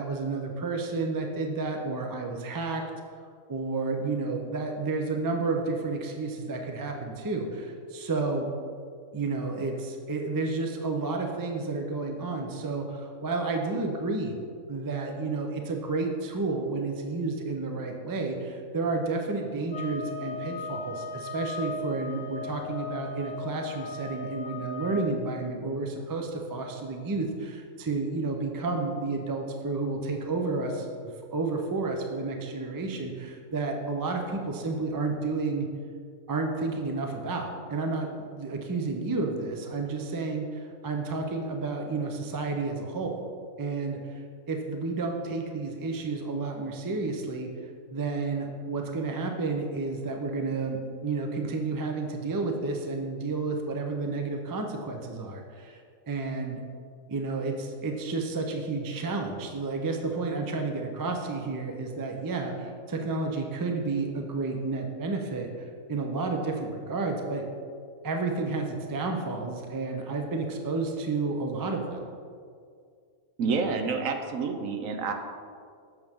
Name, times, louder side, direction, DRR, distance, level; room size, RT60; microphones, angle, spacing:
voice 1, 0.0-2.8 3.5-8.5 9.1-14.3 14.7-35.7 36.3-43.2 43.6-44.2 44.5-47.5 47.9-55.8 56.1-56.6 57.1-65.5 65.9-67.4 68.0-72.0, right 3 dB, 30° right, 2 dB, 0.3 m, -31 dB
sound 1, 19.7-25.1, left 3 dB, 35° left, 1.0 m, -37 dB
voice 2, 73.4-75.1, right 4 dB, 70° right, 6 dB, 1.0 m, -28 dB
7.7 x 6.4 x 3.6 m, 2.2 s
omnidirectional pair, 1.5 m